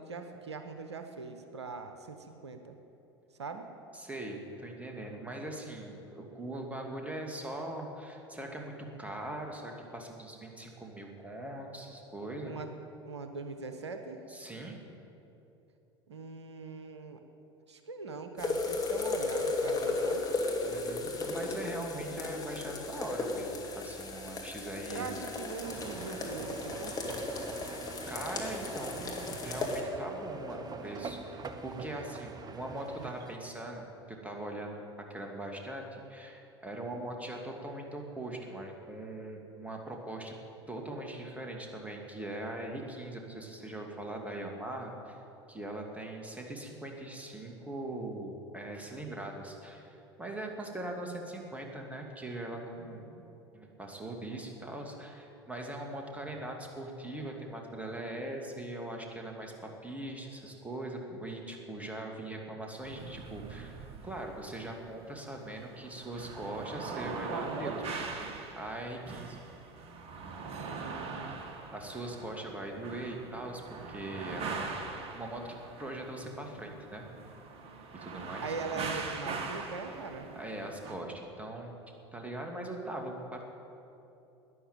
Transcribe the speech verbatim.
já, que a Honda já fez para cento e cinquenta, sabe? Sei, tô entendendo. Mas assim, o bagulho é só. Será que é muito caro? Será que passa dos vinte e cinco mil contos, essas coisas? Uma, uma dois mil e dezessete? Sim. Hum, acho que não, cara. Tem que ter uma olhada, cara. Mas é realmente é bastante da hora mesmo. Assim, uma X R. Cara, então, realmente tá bom, mano, no começo. Porque assim, uma moto que eu tava pensando, que eu tava olhando, paquerando bastante, era uma moto já totalmente oposto, mano, com uma proposta totalmente diferente também, que é a R quinze. Eu não sei se você já ouviu falar da Yamaha, que ela tem cento e cinquenta e cinco é, cilindradas. Mas é considerada uma cento e cinquenta, né? Porque ela não passou disso e tal. Mas é uma moto carenada, esportiva, a temática dela é essa, e eu acho que ela é mais pra pista, essas coisas. E tipo, já vi reclamações de tipo, claro, você já compra sabendo que suas costas você vai neutro. Aí as suas costas vai doer e tal, porque é uma moto que projeta você pra frente, né? E tudo mais. Aí ela é mais, cara. Aí é as costas, então, tá ligado? Mas eu tava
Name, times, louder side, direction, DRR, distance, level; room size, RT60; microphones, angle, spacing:
voice 1, 0.0-2.7 3.3-3.7 12.4-12.7 13.0-14.2 16.1-17.2 17.7-20.3 24.9-27.3 31.9-32.1 33.0-33.1 52.8-53.2 67.3-67.9 70.6-71.4 78.4-80.3, right 4 dB, 80° right, 7 dB, 1.0 m, -41 dB
voice 2, 3.9-12.6 14.3-14.8 20.6-25.1 28.1-34.8 35.1-40.3 40.7-45.2 45.5-49.9 50.2-53.1 53.5-67.8 68.5-69.4 71.3-71.4 71.7-74.7 75.1-77.1 77.9-78.5 80.3-81.8 82.1-83.4, right 1 dB, 10° right, 2 dB, 2.5 m, -41 dB
sound 1, 18.4-29.8, left 3 dB, 25° left, 2.6 m, -35 dB
sound 2, 25.6-33.4, right 4 dB, 30° right, 1.1 m, -45 dB
sound 3, 62.8-80.9, right 4 dB, 45° right, 1.7 m, -42 dB
12.5 x 10.0 x 9.1 m, 2.9 s
figure-of-eight pair, 75°, 14 cm